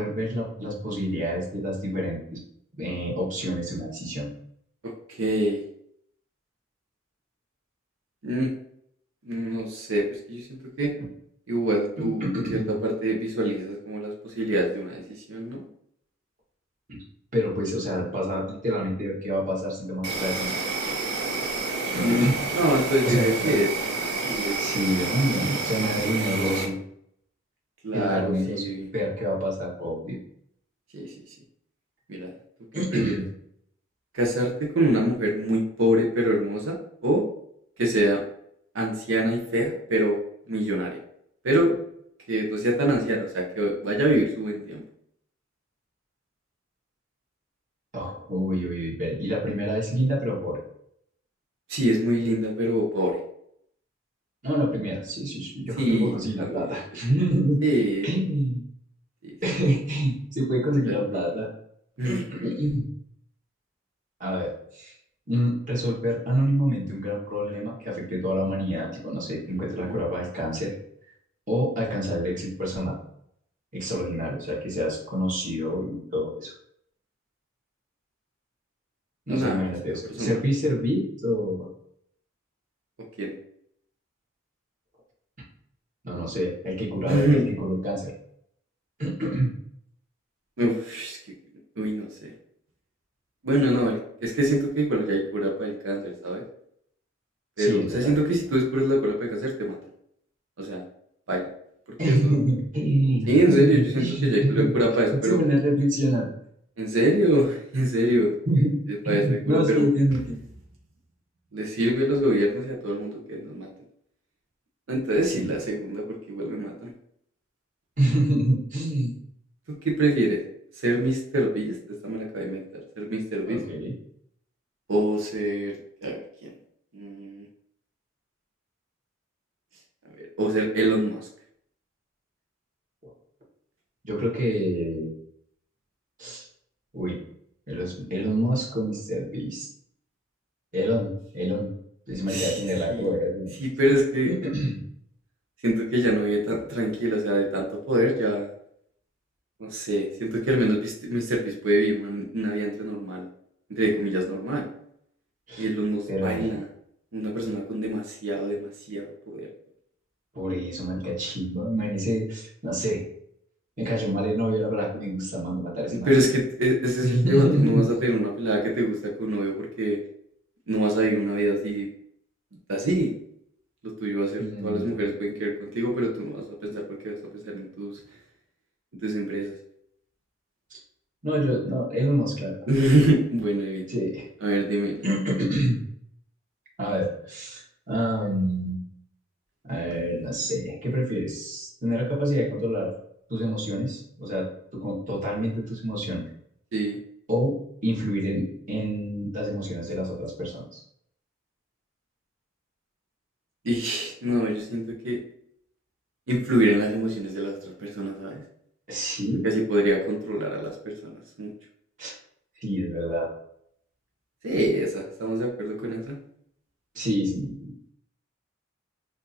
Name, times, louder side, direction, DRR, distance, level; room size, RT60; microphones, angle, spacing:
voice 1, 0.0-2.4 2.7-4.3 12.0-12.7 16.9-17.0 17.3-20.6 21.9-22.3 23.0-23.5 24.6-26.8 27.9-30.2 32.7-33.2 47.9-50.6 54.4-57.6 58.0-58.6 59.4-61.5 62.0-62.8 64.2-64.9 65.3-70.7 71.5-72.9 73.7-76.5 79.3-81.7 86.0-88.1 89.0-89.5 97.6-98.2 102.0-104.7 105.2-106.3 108.5-108.7 109.0-110.4 115.2-115.6 118.0-119.1 123.5-123.9 134.0-135.1 136.2-136.5 136.9-137.2 137.7-139.7 140.7-141.7 142.1-143.5 144.3-144.8 155.5-155.7 156.1-156.6 160.3-163.0 163.8-166.2 167.0-167.8 174.4-175.1 180.7-180.8 181.2-182.5 183.9-184.3 185.0-185.8 186.8-188.8 189.6-192.9 193.3-194.5 194.7-196.2 197.3-197.5 197.8-200.8 208.9-209.4 212.0-212.1 212.6-213.3 216.9-217.7, equal, 40° right, -3 dB, 1.5 m, -27 dB
voice 2, 5.2-5.6 8.2-8.5 9.3-10.5 10.8-10.9 11.5-15.7 22.0-23.7 24.2-24.6 27.8-28.9 30.9-31.1 32.1-32.3 32.9-33.1 34.1-37.2 37.8-38.2 38.7-40.2 40.5-41.0 41.4-41.7 42.3-44.8 51.7-53.2 55.8-56.5 57.6-58.1 59.2-59.4 60.9-61.0 62.0-62.2 69.7-70.0 79.3-79.6 80.2-80.3 83.2-83.3 87.0-87.5 90.6-91.2 91.8-92.3 93.4-96.4 97.6-99.8 100.6-100.8 101.3-101.5 102.0-102.4 103.3-105.4 106.8-108.3 109.1-109.9 111.5-113.7 114.9-116.9 119.7-120.4 120.8-121.8 122.0-123.6 124.9-125.7 126.0-126.5 126.9-127.5 130.4-131.2 142.3-142.6 142.9-143.1 143.6-144.3 145.6-148.5 149.6-153.3 153.8-154.7 155.6-156.7 157.1-159.5 166.0-170.0 170.7-171.9 172.7-173.1 173.8-177.2 177.4-177.9 179.0-179.5 182.7-183.9 184.4-185.0 196.7-197.0 203.6-205.2 206.3-208.4 209.4-210.8 211.0-211.5 214.4-216.2, right 1 dB, 90° right, 0 dB, 0.7 m, -25 dB
Insect, 20.0-26.6, right 3 dB, 60° right, 1.6 m, -29 dB
6.1 x 2.6 x 2.7 m, 0.68 s
head